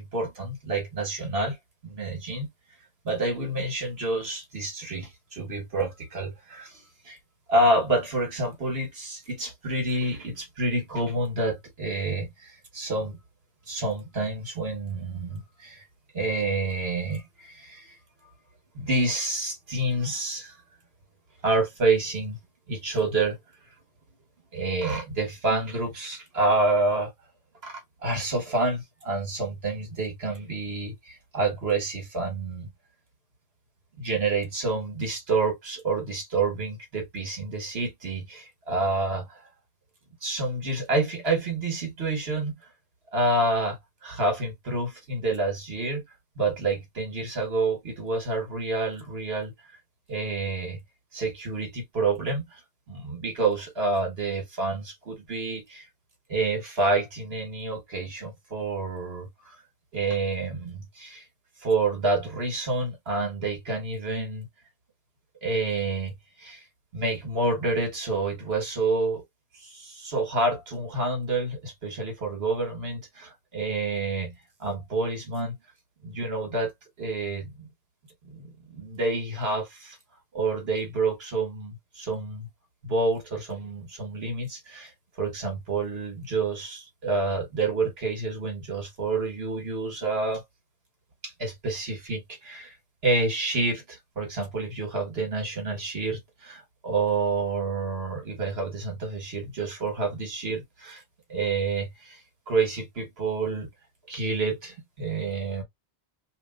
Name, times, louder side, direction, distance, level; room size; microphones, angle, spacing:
voice 1, 0.0-1.6 1.8-2.5 3.0-7.2 7.5-13.2 13.7-15.8 16.1-18.0 18.8-20.6 21.4-22.4 22.7-23.4 24.5-27.1 27.6-32.7 34.0-39.4 40.2-42.5 43.1-43.8 44.0-46.0 46.4-49.5 50.1-50.8 51.1-52.6 52.9-55.9 56.3-59.6 59.9-61.2 61.6-64.5 65.4-66.1 66.4-66.6 66.9-69.2 69.5-74.3 74.6-75.6 76.0-76.7 77.0-77.7 78.3-80.0 80.3-82.5 82.8-84.9 85.2-90.4 91.2-92.8 93.0-101.0 101.3-102.2 102.5-103.7 104.1-105.6, right 3 dB, 70° right, 1.7 m, -28 dB
3.1 x 2.7 x 2.4 m
omnidirectional pair, 1.1 m